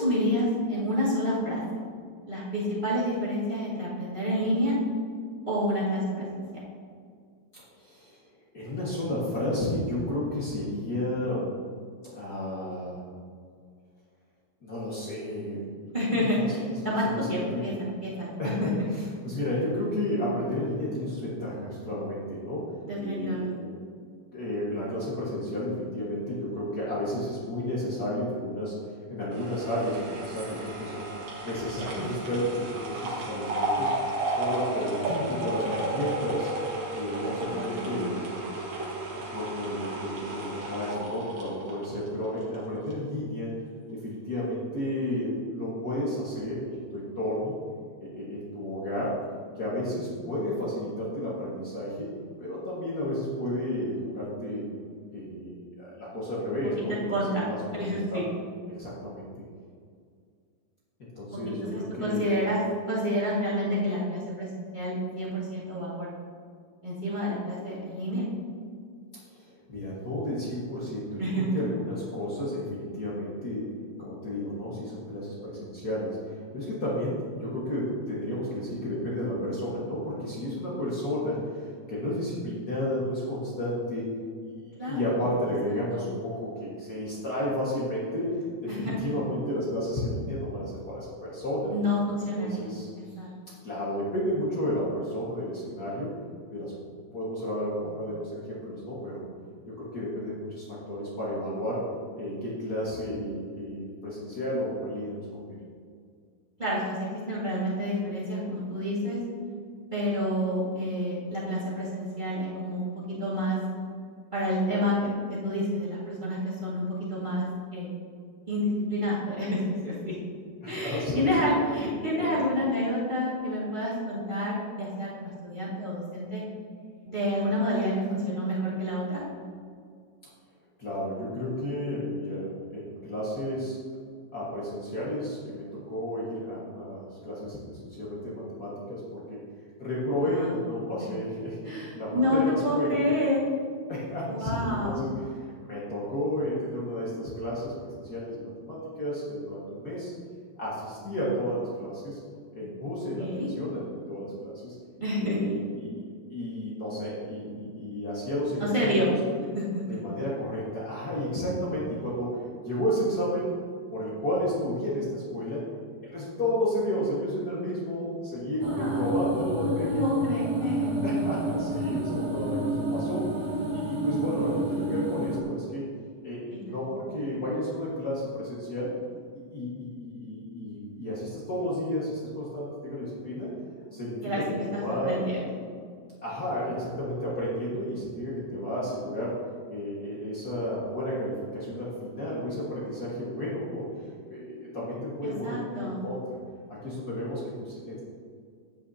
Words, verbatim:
resumirías en una sola frase las principales diferencias entre aprender en línea o una clase presencial? En una sola frase, yo creo que sería, ah, no lo sé, uf, es que es Tómate tu difícil. tiempo, piénsalo, piénsalo. Pues mira, yo creo que aprender en línea tiene sus ventajas, claramente, ¿no? Definitivamente. Eh, eh, la clase presencial, definitivamente, yo creo que a veces es muy necesario en algunas, en algunas áreas, en algunas áreas yo creo que son necesarios estos, estos establecimientos por el equipo, por las herramientas, eh, absolutamente lo, lo de, de- de los maestros, ¿no? Como lo puede ser, pero en aprender en línea, definitivamente lo puedes hacer en tu entorno, e- e- en tu hogar, que a veces puede facilitarte el aprendizaje, pero también a veces puede jugarte eh, la cosa al Un revés, poquito ¿no? en Puede ser contra. más complicado. Sí. Exactamente. Ok, Entonces, yo entonces creo tú que consideras, consideras realmente que la clase presencial cien por ciento va por encima de la clase en línea. mira, no del cien por ciento. Yo creo que algunas cosas definitivamente, como te digo, ¿no? Sí son clases presenciales. Pero es que también yo creo que tendríamos que decir que depende de la persona, ¿no? Porque si es una persona que no es disciplinada, no es constante y, y Claro, aparte le agregamos exacto. un poco que se distrae fácilmente, definitivamente las clases en línea no van a ser para esa persona. No funcionarían, Entonces, exacto. claro, depende mucho de la persona, del escenario, de las podemos hablar a lo mejor de los ejemplos, ¿no? Pero yo creo que depende de muchos factores para evaluar eh, qué clase eh, presencial o, o en línea nos conviene. Claro, o sea, sí existen realmente diferencias, como tú dices, pero eh, la clase presencial es como un poquito más para el tema que, que tú dices de las personas que son un poquito más eh, indisciplinadas, podría decirse así. Así ¿Tienes, es. al- ¿Tienes alguna anécdota que me puedas contar, ya sea como estudiante o docente, de alguna modalidad que funcionó mejor que la otra? Claro, yo creo que, mira, en clases a presenciales eh, me tocó ir a, a las clases exclusivamente de matemáticas porque reprobé y no Wow, pasé la no te materia, no se puedo puede. creer. Sí, Wow. entonces me tocó eh, tener una de estas clases presenciales de matemáticas eh, durante un mes. Asistí a todas las clases, eh, puse la Ok. atención en, en todas las clases eh, y, y no sé, y, y- y hacía los No se dio. ejercicios de manera correcta. Ajá, y exactamente. Y cuando llegó ese examen por el cual estudié en esta escuela, el resultado no se dio, salió siendo el mismo, seguí reprobando la No te materia. puedo creer. Sí, desafortunadamente eso pasó. Y, y pues bueno, a lo que quiero llegar con esto es que eh, Sí, claro. no porque vayas a una clase presencial y, y, y, y, y- y asistas todos los días y seas constante y tengas la disciplina, Quiere significa decir que que te estás va, aprendiendo. ajá, exactamente, aprendiendo y significa que te va a asegurar eh, e- esa buena calificación al final o ese aprendizaje bueno, ¿no? Eh, también te puede jugar un poquito en Exacto. contra. Aquí es donde vemos que pues,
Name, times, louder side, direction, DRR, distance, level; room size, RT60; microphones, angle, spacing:
voice 1, 0.0-1.6 2.3-4.7 5.5-6.6 15.9-17.7 18.0-18.3 22.9-23.5 37.4-38.3 57.1-57.4 57.8-58.2 61.7-62.6 62.9-66.1 66.8-68.2 71.2-71.5 84.8-85.3 85.9-86.0 88.7-89.2 91.7-92.7 92.9-93.3 106.6-109.2 109.9-113.6 114.3-117.4 117.7-117.9 118.5-120.1 120.7-126.4 127.1-129.2 140.2-140.5 141.0-141.1 141.6-143.4 144.2-145.0 153.2-153.5 155.0-155.4 158.6-159.1 159.5-160.0 168.6-169.1 169.5-171.0 176.7-176.8 184.2-185.4 195.2-196.0, equal, 90° right, -8 dB, 0.4 m, -29 dB
voice 2, 7.7-8.2 8.5-11.5 12.1-13.0 14.6-15.6 16.4-16.5 17.2-17.6 18.4-22.7 23.0-23.8 24.3-28.7 29.1-31.0 31.4-33.9 34.4-36.5 36.9-38.3 39.1-43.5 43.9-47.6 48.0-49.1 49.5-52.1 52.4-54.7 55.1-58.2 58.7-59.3 61.0-62.2 69.3-71.2 71.5-73.7 74.0-84.1 84.4-88.3 88.6-91.7 92.4-92.9 93.6-96.1 96.5-96.7 97.1-99.2 99.7-101.8 102.1-105.6 120.6-122.4 130.8-133.8 134.3-139.4 139.8-143.1 143.9-150.1 150.6-152.2 152.5-154.7 155.2-159.1 159.9-163.5 163.9-165.6 166.0-170.1 171.0-173.3 173.7-175.9 176.2-178.9 179.3-183.5 183.9-185.2 186.2-189.3 189.7-193.9 194.3-196.4 196.7-198.0, left 1 dB, 75° left, -7 dB, 0.8 m, -32 dB
sound 1, 29.3-42.6 42.9-43.0, right 1 dB, 50° right, 2.7 m, -33 dB
sound 2, 168.6-175.4, right 1 dB, 65° right, 1.6 m, -29 dB
12.0 x 9.7 x 2.8 m, 2.1 s
omnidirectional pair, 4.7 m